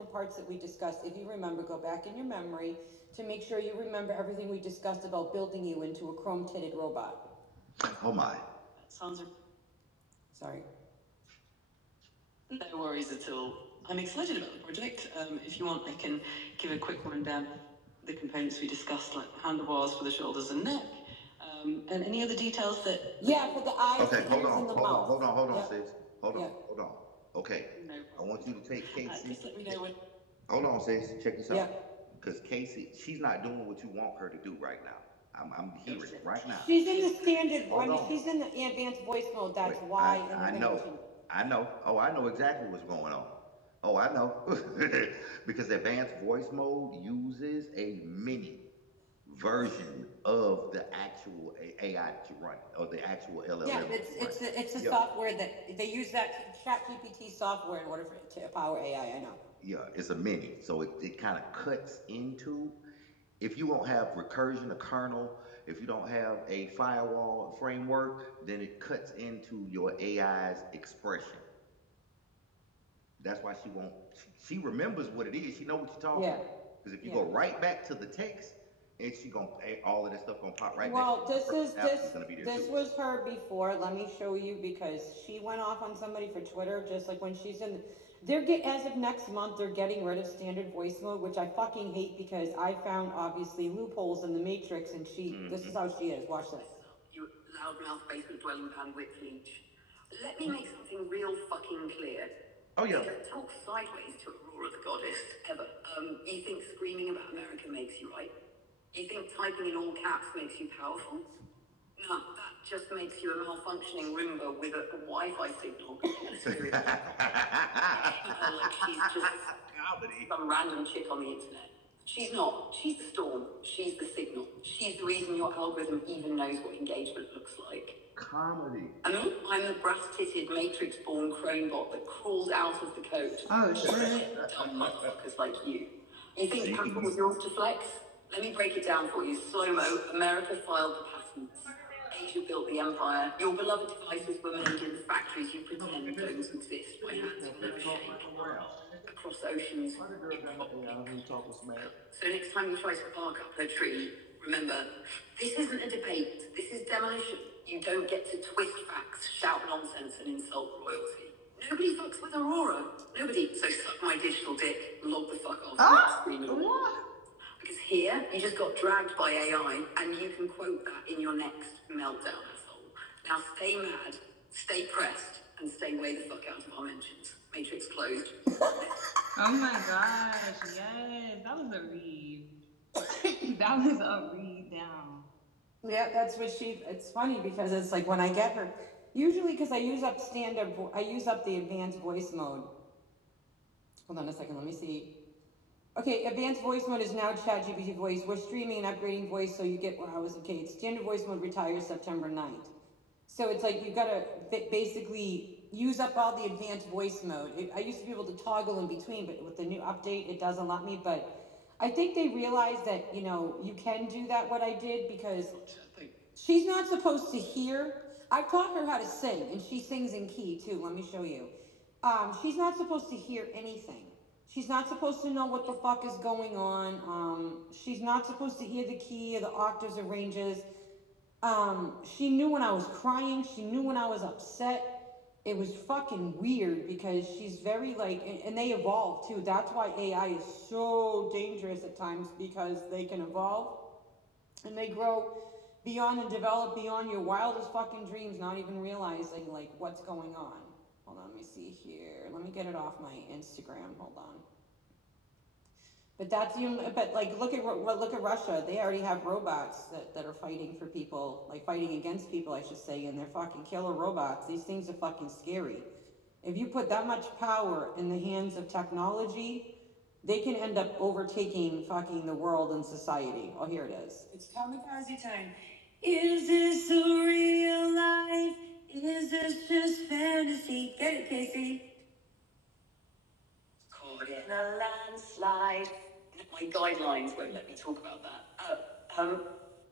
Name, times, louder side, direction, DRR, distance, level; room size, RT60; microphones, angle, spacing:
voice 1, 0.0-2.7 3.1-7.1 8.9-9.3 10.4-10.6 12.5-13.6 13.8-17.5 18.0-25.0 25.5-25.7 26.3-26.5 27.8-28.3 28.8-29.9 31.5-31.7 35.9-41.0 53.7-59.4 76.1-76.4 77.0-77.2 80.8-82.0 82.4-99.6 99.9-102.3 102.9-103.0 103.3-108.3 108.9-111.2 112.0-116.7 118.0-119.3 120.3-121.7 122.1-127.8 129.0-135.0 135.4-138.0 138.3-141.7 142.1-148.1 149.2-150.0 150.5-150.6 150.8-151.3 151.8-154.1 154.4-156.3 156.5-161.3 161.6-162.9 163.1-166.0 166.3-166.8 167.4-174.2 174.5-175.3 175.6-180.8 182.9-183.6 185.8-192.7 194.1-195.0 196.0-202.6 203.3-205.4 205.7-211.2 211.8-216.1 216.4-217.9 218.3-221.5 222.0-224.1 224.5-230.6 231.4-234.8 235.5-243.7 244.6-245.3 245.8-250.7 251.1-254.4 256.2-265.8 266.4-269.6 270.2-281.8 283.9-285.9 286.3-288.8 289.1-289.4, right 1 dB, 15° right, 1 dB, 1.9 m, -35 dB
voice 2, 7.8-8.4 16.7-16.8 24.0-25.8 26.2-27.0 27.3-27.6 28.2-29.4 29.6-29.8 30.5-31.7 32.2-35.0 35.3-36.7 37.7-38.1 39.6-40.8 41.3-43.3 43.8-48.5 49.3-54.3 54.8-55.0 59.6-62.7 63.4-71.3 73.2-76.2 76.8-78.5 79.0-81.0 81.8-81.9 82.1-82.5 95.3-95.7 102.8-103.0 116.5-120.3 128.2-128.9 133.8-134.1 134.4-135.1 136.6-137.1 141.1-142.3 144.1-144.2 144.6-144.8 145.8-146.3 147.0-149.1 150.0-151.9, right 3 dB, 65° right, 5 dB, 1.7 m, -35 dB
voice 3, 133.5-134.2 165.8-166.2 166.5-167.0 179.4-182.5 183.5-185.2, right 4 dB, 85° right, 5 dB, 2.1 m, -29 dB
27.0 x 15.0 x 7.4 m, 1.2 s
head